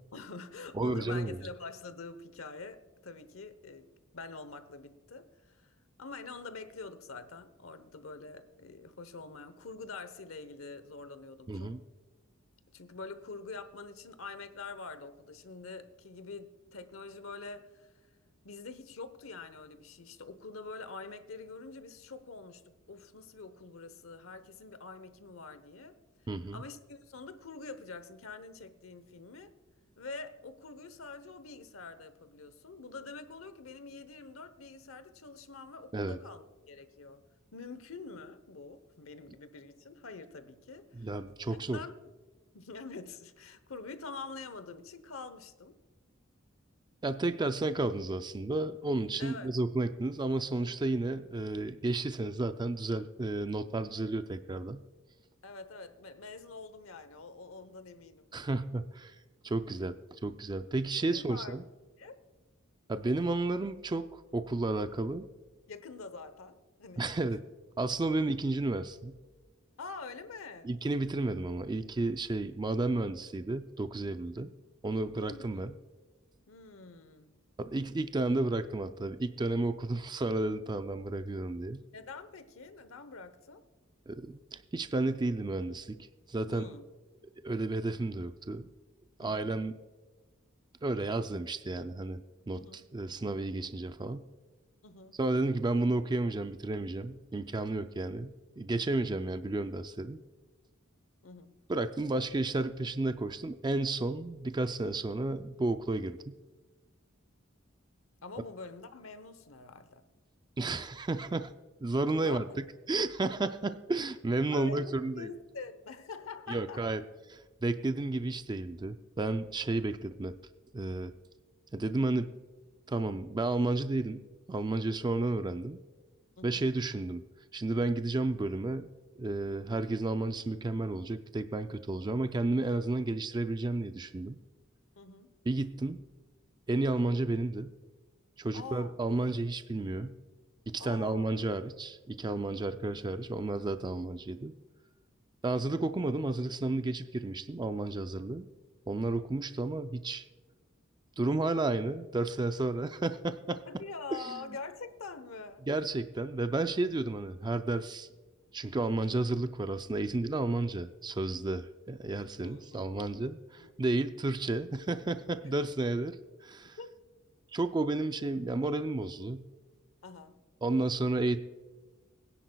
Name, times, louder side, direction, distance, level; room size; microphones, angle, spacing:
voice 1, 0.1-11.7 12.7-17.9 18.4-22.6 22.9-26.0 26.5-29.5 30.0-37.2 37.5-41.1 41.7-42.0 42.5-45.7 49.2-49.5 55.4-58.3 61.0-61.6 62.0-62.2 65.7-67.3 69.8-70.7 74.4-74.5 75.1-75.7 76.5-77.3 81.9-83.6 86.5-86.8 89.2-89.5 92.5-92.8 94.8-95.2 101.2-101.5 108.2-110.0 112.2-112.6 114.5-116.8 126.4-126.7 135.0-135.3 138.5-138.9 140.8-141.3 153.7-155.7 162.4-162.9 163.6-163.7 166.8-166.9 170.0-170.4, left 4 dB, 80° left, 0.9 m, -45 dB
voice 2, 0.7-1.4 11.5-11.8 26.3-26.6 35.9-36.2 40.9-41.8 47.0-54.8 58.3-59.2 59.4-61.6 62.9-65.3 67.0-67.4 67.8-69.2 70.6-74.5 74.8-75.7 77.6-81.8 84.1-86.0 86.3-86.7 87.4-88.7 89.2-89.7 90.8-92.2 92.5-92.6 92.9-94.3 95.2-100.2 101.7-106.4 110.6-111.5 111.8-112.5 112.9-115.3 116.5-117.0 117.3-120.3 120.7-121.1 121.7-122.3 122.9-125.8 126.4-127.2 127.5-128.9 129.2-134.4 135.5-136.0 136.7-137.8 138.4-140.2 140.7-144.5 145.4-148.5 148.9-150.3 151.2-153.6 154.2-154.4 155.7-158.1 158.5-166.8 167.5-169.5 170.6-171.4, right 2 dB, 20° right, 0.4 m, -32 dB
21.5 x 10.0 x 2.3 m
head